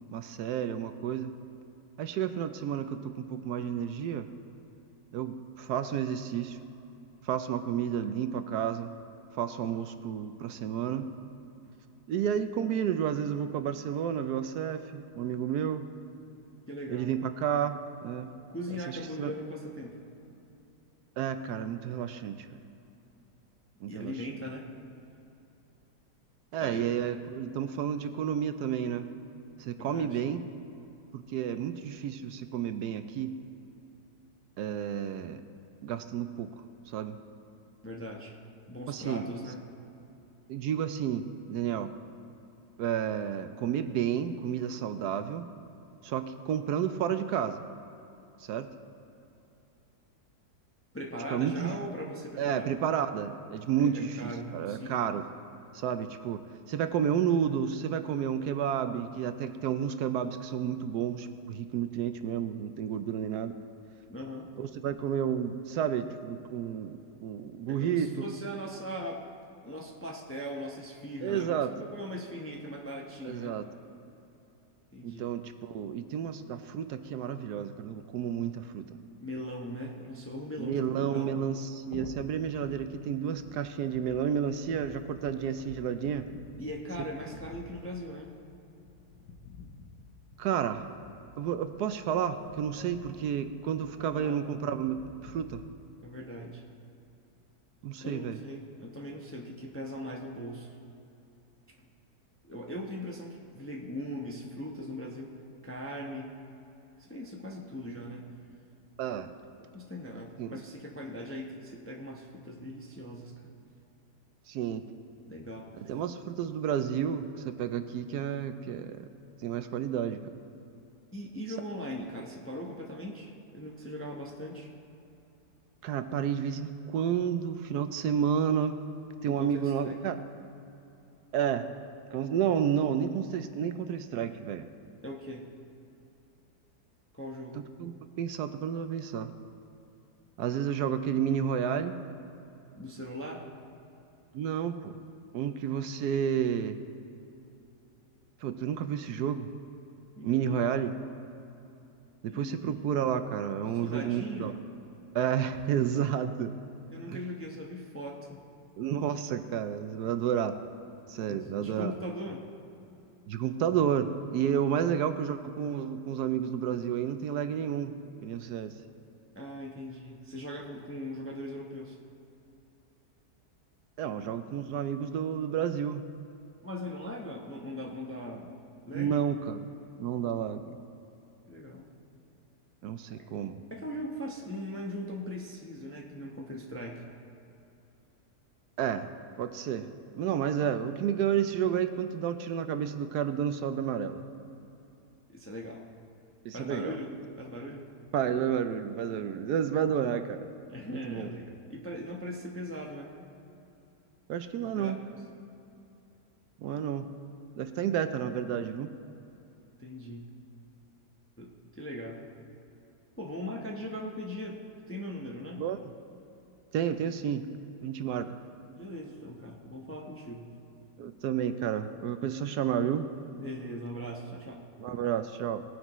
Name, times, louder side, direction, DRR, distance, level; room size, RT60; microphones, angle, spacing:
voice 1, 0.1-1.3 2.0-4.3 5.1-6.6 7.2-8.9 9.4-11.1 12.1-15.9 16.9-18.3 18.9-19.3 21.2-22.4 23.8-24.1 26.5-29.1 29.6-30.4 31.1-33.3 34.6-35.4 35.8-36.5 36.9-37.2 38.9-39.3 40.5-41.9 42.8-45.4 46.0-47.6 48.5-48.7 51.3-51.7 52.4-55.2 55.7-56.4 56.7-63.6 64.6-68.3 71.2-71.7 73.2-73.6 75.0-79.0 80.6-86.3 90.4-90.9 91.4-95.6 97.8-98.4 109.0-109.3 110.4-110.6 114.5-114.9 115.8-119.1 119.4-120.2 125.8-128.8 129.2-130.2 131.3-131.7 132.1-134.7 137.6-137.9 138.2-139.3 140.4-142.0 144.3-145.0 145.3-146.8 148.4-149.5 150.2-150.9 152.2-154.5 155.1-156.5 157.1-157.2 158.8-160.6 161.1-161.9 163.3-167.9 168.2-168.7 174.0-176.1 178.9-179.7 180.0-180.8 182.8-183.6 188.8-189.1 189.4-189.9 190.1-194.2 196.4-196.9 198.1-200.5 200.9-201.3 204.3-205.0 206.6-207.1 207.6-208.9 215.6-215.9 216.7-217.5 217.8-218.4 221.0-223.1 224.8-225.6, right 9 dB, 75° right, 9 dB, 1.1 m, -31 dB
voice 2, 16.7-17.1 18.2-20.0 23.9-24.7 26.6-26.8 29.8-30.2 37.8-38.3 38.7-39.6 50.9-52.7 53.8-55.0 64.1-64.5 67.7-69.3 69.6-73.6 74.9-75.3 79.2-81.3 86.6-88.3 93.8-94.5 96.0-96.6 98.0-100.7 102.5-105.4 105.6-106.3 107.0-108.2 109.6-113.5 115.3-115.7 121.1-124.7 129.3-130.0 135.0-135.5 137.1-137.7 142.7-143.5 150.2-150.6 152.3-152.8 153.6-154.6 156.9-158.4 161.3-162.4 169.3-172.0 176.6-178.5 178.8-179.2 181.5-181.8 183.7-187.0 195.3-195.8 196.5-197.9 200.7-203.1 204.6-205.0 209.8-210.3 211.4-212.2 213.2-214.6 214.9-215.7 218.7-220.5 223.4-224.6, equal, 15° left, -1 dB, 0.6 m, -40 dB
sound 1, 81.9-95.8, left 5 dB, 70° left, 1.4 m, -50 dB
18.5 x 9.5 x 3.0 m, 2.8 s
omnidirectional pair, 1.8 m